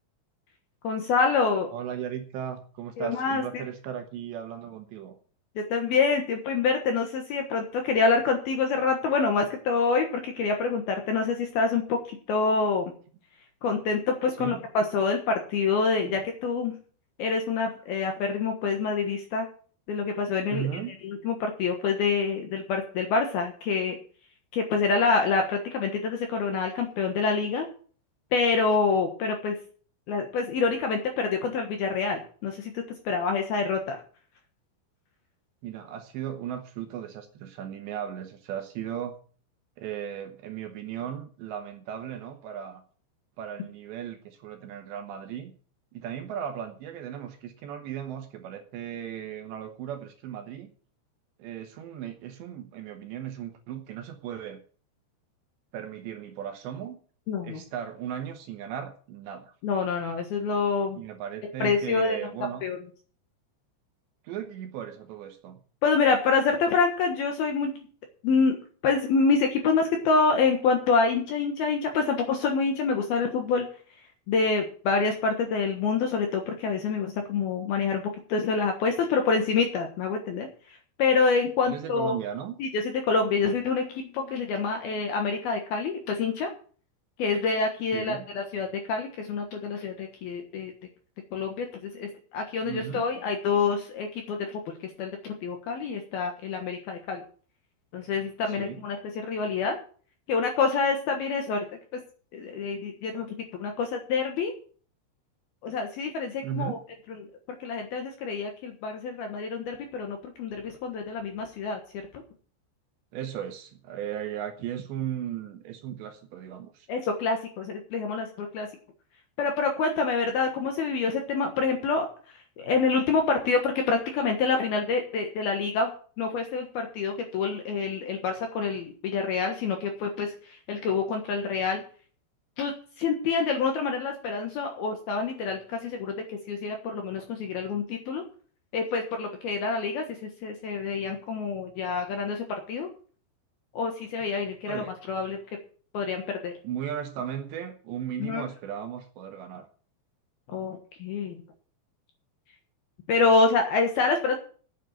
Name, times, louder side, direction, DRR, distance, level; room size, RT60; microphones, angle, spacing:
voice 1, 0.8-1.7 3.0-3.6 5.6-12.9 13.6-16.7 17.2-19.5 19.9-20.7 21.0-24.0 24.5-27.7 28.3-29.6 30.1-34.0 57.3-57.6 59.6-61.0 61.6-62.2 62.6-62.8 65.8-67.7 68.2-68.6 68.8-73.7 74.3-80.5 81.0-82.2 82.6-86.5 87.2-90.7 91.3-94.7 95.0-97.2 97.9-99.8 100.3-101.6 102.3-103.3 103.6-104.5 105.6-106.8 107.1-107.2 107.6-111.8 116.9-118.7 119.4-122.1 122.6-125.9 126.2-131.8 132.6-138.2 138.7-142.9 143.8-145.4 145.9-146.5 148.2-148.5 150.5-151.4 153.1-154.4, left 4 dB, 65° left, 4 dB, 2.6 m, -27 dB
voice 2, 1.7-5.1 14.4-14.6 16.0-16.2 20.5-20.9 35.6-39.2 39.8-42.8 43.4-45.5 45.9-50.7 51.4-54.6 55.7-57.0 57.4-59.5 61.0-62.7 64.2-65.6 81.7-82.6 87.9-88.3 92.6-93.0 98.5-98.8 106.4-106.8 113.1-116.9 144.7-144.9 146.6-149.7, right 9 dB, 70° right, 6 dB, 3.0 m, -36 dB
9.2 x 7.9 x 9.0 m, 0.43 s
omnidirectional pair, 5.9 m